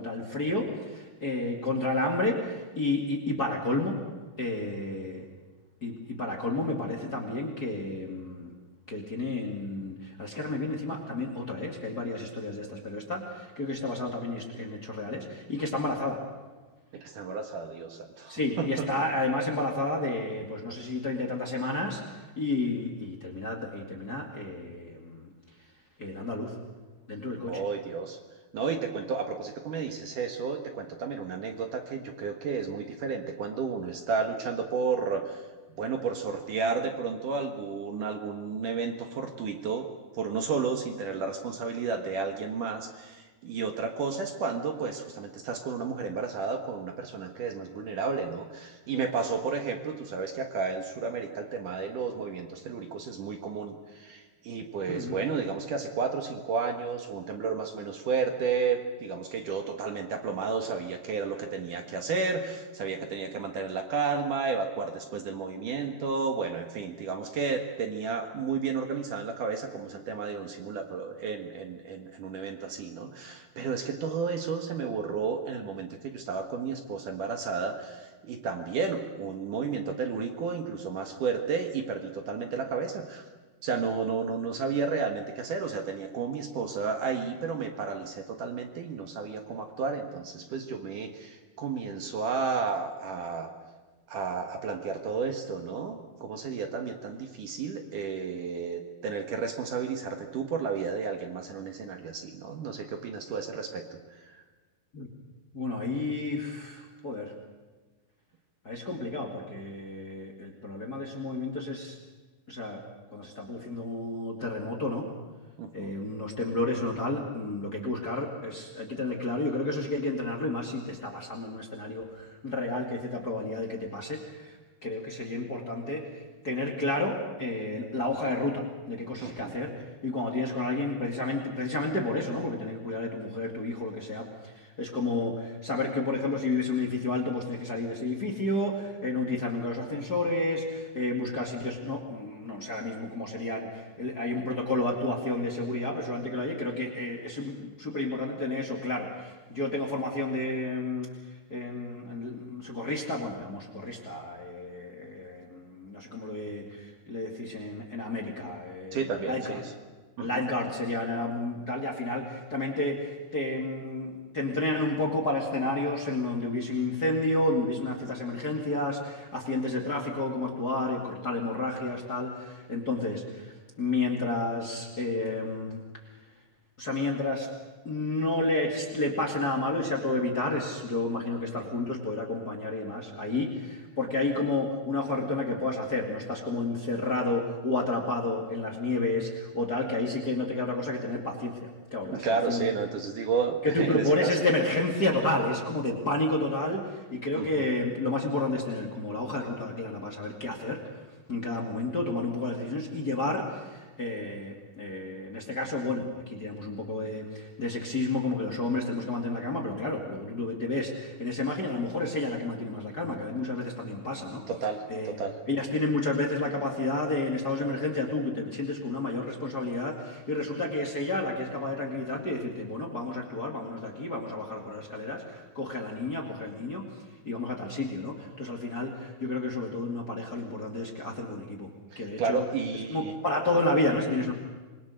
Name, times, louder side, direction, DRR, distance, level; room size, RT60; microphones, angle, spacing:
voice 1, 0.0-4.0 4.4-5.3 5.8-8.5 8.9-16.2 18.3-25.3 26.0-26.6 27.1-27.6 54.9-55.2 104.9-105.1 105.5-107.3 108.6-112.0 112.5-112.8 113.1-115.1 115.7-124.6 124.8-151.1 151.5-159.6 160.2-175.8 176.8-177.5 177.8-192.7 193.6-200.8 201.3-214.4 214.9-215.2 215.5-226.8 227.2-231.7 232.0-232.4 232.9-234.3, left 2 dB, 30° left, 0 dB, 2.2 m, -31 dB
voice 2, 16.9-18.8 27.5-28.2 28.5-35.4 35.8-39.9 40.1-83.2 83.6-93.5 94.1-104.4 115.6-116.0 129.2-129.5 158.9-159.7 160.2-160.5 192.1-194.4 197.4-197.7 214.5-215.4 231.9-233.1, right 5 dB, 60° right, 4 dB, 2.9 m, -32 dB
26.5 x 21.5 x 6.5 m, 1.3 s
omnidirectional pair, 4.5 m